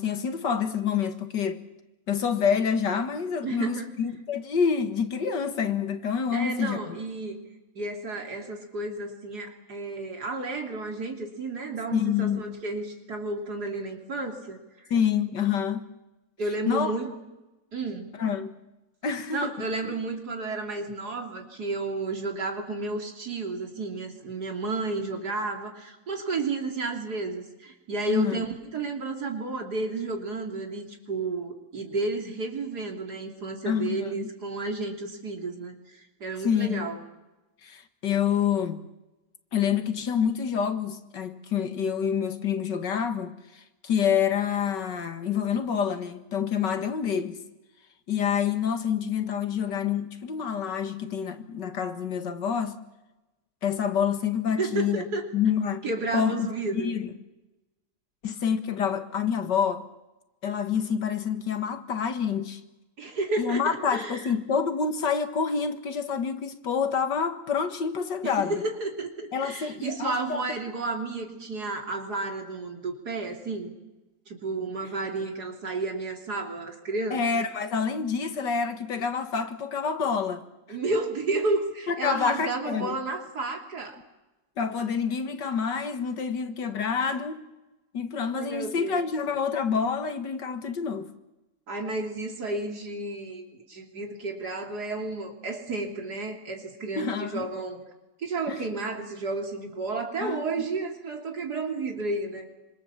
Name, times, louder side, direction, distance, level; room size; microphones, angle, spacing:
voice 1, 0.0-1.6 2.1-7.0 11.9-12.4 14.9-15.9 16.7-16.9 18.2-18.6 19.0-19.5 19.9-20.0 28.1-28.4 33.7-34.3 36.4-36.9 37.6-38.8 39.5-47.4 48.1-52.8 53.6-55.0 55.3-55.8 56.1-57.1 58.2-59.9 60.4-62.6 63.4-68.6 69.3-70.4 77.1-80.4 81.9-83.0 84.6-87.5 87.9-91.1 97.0-97.5 98.5-98.6 100.2-100.7, left 7 dB, 80° left, 2.3 m, -27 dB
voice 2, 3.4-4.1 6.3-7.4 7.8-14.9 16.4-17.1 17.7-18.1 19.3-37.0 54.6-55.3 55.8-57.0 63.0-64.3 68.2-73.7 74.3-77.2 80.7-84.0 88.3-89.0 91.7-97.8 98.2-102.5, right 3 dB, 65° right, 3.6 m, -32 dB
26.0 x 25.0 x 7.3 m
omnidirectional pair, 1.8 m